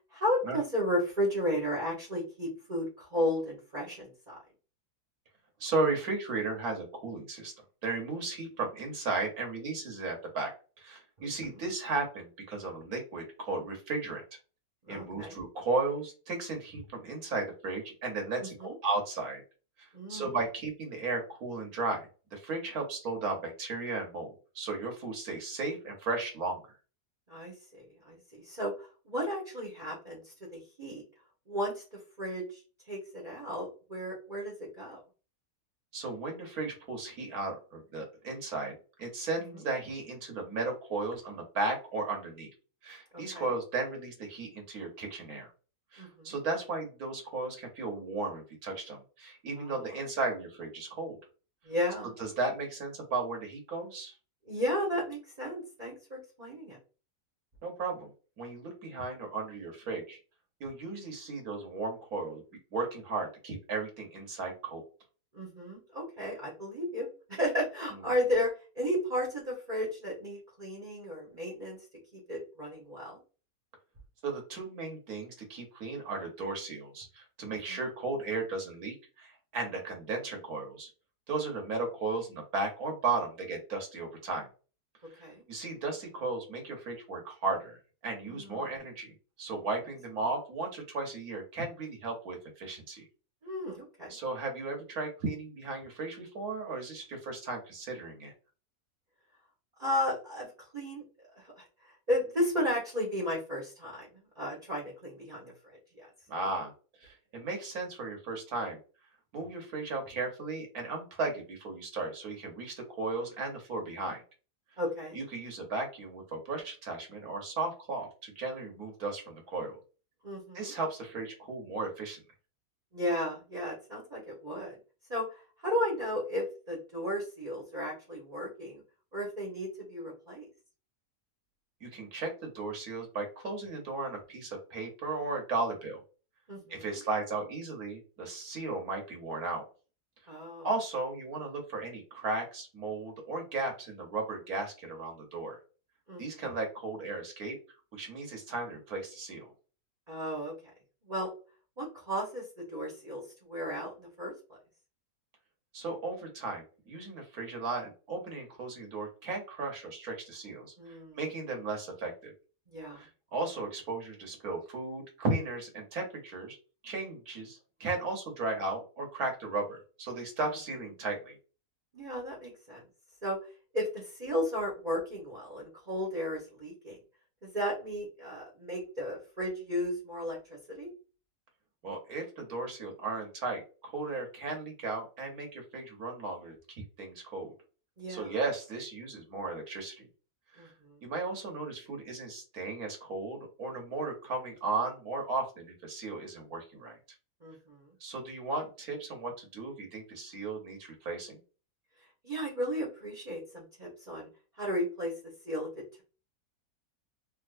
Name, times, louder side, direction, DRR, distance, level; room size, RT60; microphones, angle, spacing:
voice 1, 0.1-4.4 11.2-11.6 14.9-15.4 18.4-18.7 19.9-20.3 27.3-31.0 31.5-31.8 32.2-32.6 32.9-35.0 39.6-39.7 43.1-43.5 46.0-46.4 49.6-50.0 51.6-52.1 54.5-56.8 65.3-68.5 68.7-71.8 72.1-73.2 77.5-77.8 85.2-85.4 88.3-88.7 93.4-94.2 99.8-100.5 100.7-101.0 101.4-101.7 102.1-105.5 106.0-106.1 114.8-115.2 120.2-120.7 122.9-124.8 125.1-128.8 129.1-130.4 136.5-137.0 140.3-140.7 146.1-146.4 150.1-150.5 151.0-151.3 151.8-154.3 160.8-161.2 162.7-163.0 171.9-172.8 173.2-173.4 173.7-177.0 177.4-180.4 180.7-180.9 188.0-188.3 190.6-191.0 197.4-197.9 202.2-204.3 204.6-205.1 205.4-205.7, equal, 30° right, -3 dB, 1.1 m, -34 dB
voice 2, 5.6-7.5 7.8-14.2 14.9-19.4 19.8-26.7 35.9-42.5 42.8-45.5 45.9-51.2 52.2-54.1 57.6-58.1 58.4-60.2 60.6-62.4 62.7-64.8 67.9-68.0 74.2-80.9 81.3-84.5 85.1-87.8 88.0-89.1 89.4-93.0 94.1-98.3 106.3-106.7 107.0-108.8 109.3-114.2 115.1-119.8 120.5-122.2 131.8-136.0 136.7-139.6 140.6-145.6 146.2-147.5 147.9-149.5 155.7-162.3 162.9-166.6 166.8-171.3 181.8-187.5 188.1-190.0 190.5-190.7 191.0-197.0 198.0-201.4, right 3 dB, 70° right, 2 dB, 1.5 m, -35 dB
3.5 x 2.8 x 2.5 m, 0.34 s
omnidirectional pair, 1.6 m